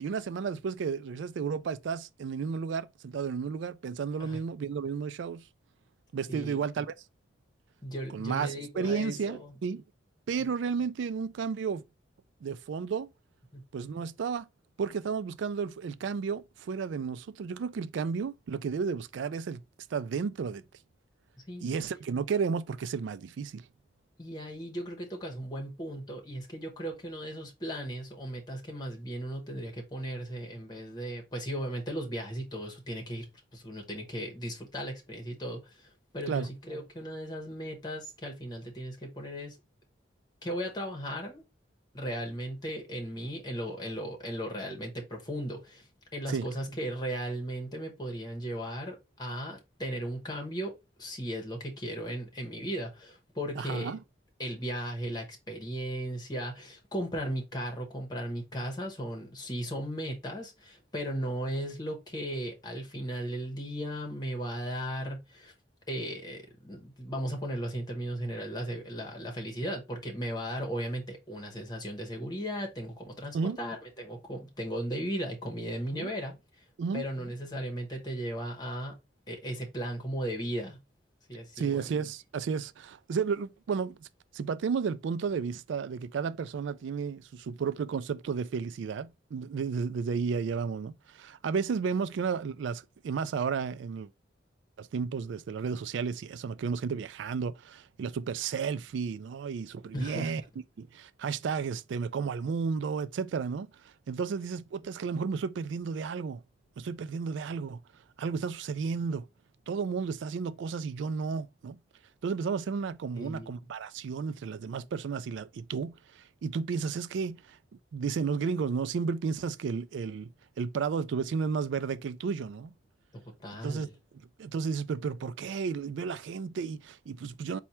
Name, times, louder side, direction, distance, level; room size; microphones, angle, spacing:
voice 1, 0.0-5.4 6.1-6.9 8.1-9.8 10.3-11.8 12.4-13.1 13.7-14.5 14.8-19.6 19.9-20.6 21.6-23.6 36.3-36.5 46.3-46.5 53.6-54.0 73.3-73.6 75.9-76.1 76.8-77.0 81.6-84.1 84.3-94.1 94.8-100.4 100.8-103.7 104.1-106.4 106.8-107.8 108.2-109.2 109.7-111.8 112.2-117.6 117.9-120.3 120.6-122.7 123.6-123.9 124.4-127.6, right 5 dB, 75° right, 0.3 m, -33 dB
voice 2, 6.3-6.7 7.8-9.6 13.5-13.6 21.5-21.7 24.2-33.3 33.5-39.6 40.4-41.4 41.9-45.9 46.1-50.7 51.0-54.0 54.4-65.5 65.9-76.6 76.9-79.0 79.3-80.8 81.3-81.9 99.9-100.3 113.1-113.6 123.1-123.9, equal, 20° left, 1.0 m, -36 dB
4.3 x 2.3 x 4.3 m
head